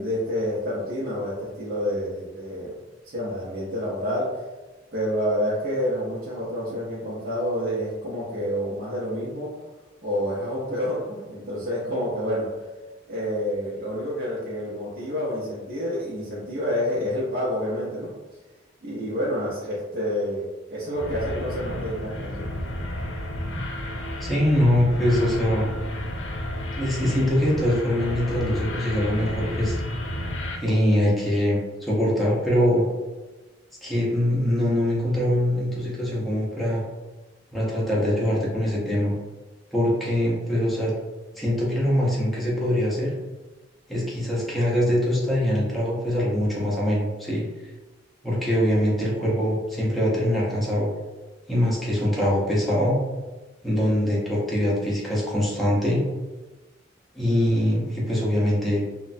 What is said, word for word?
de este, esta rutina o este estilo de, de, sí, de ambiente laboral, pero la verdad es que las muchas otras opciones que he encontrado de- es como que o más de lo mismo o es aún peor, entonces como que bueno, eh, lo único que, que motiva o incentiva, incentiva es, es el pago, obviamente, ¿no? Y, y bueno, es- este, eso es lo que hace que no se mantenga aquí. Sí, no, pues, o sea, es que siento que de todas formas, mientras no se consiga lo mejor, pues, y hay que soportar, pero es que mm, no, no me encontraba en en tu situación como para, para tratar de ayudarte con ese tema, porque, pues, o sea, siento que lo máximo que se podría hacer es quizás que hagas de tu estadía en el trabajo, pues, algo mucho más ameno, ¿sí? Porque obviamente el cuerpo siempre va a terminar cansado, y más que es un trabajo pesado, donde tu actividad física es constante y, y pues obviamente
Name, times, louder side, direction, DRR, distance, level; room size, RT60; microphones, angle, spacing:
voice 1, 0.0-2.8 3.1-4.3 4.9-9.5 10.0-12.5 13.1-18.1 18.8-22.5, equal, 50° right, -7 dB, 0.6 m, -28 dB
sound 1, 21.0-30.6, left 1 dB, 75° left, 0.5 m, -31 dB
voice 2, 24.2-25.7 26.8-29.8 30.6-32.8 33.8-36.8 37.5-39.1 39.7-40.9 41.4-43.1 43.9-47.5 48.2-50.9 51.5-53.0 53.6-56.0 57.1-58.8, equal, ahead, -7 dB, 0.6 m, -23 dB
2.9 x 2.1 x 2.5 m, 1.2 s
head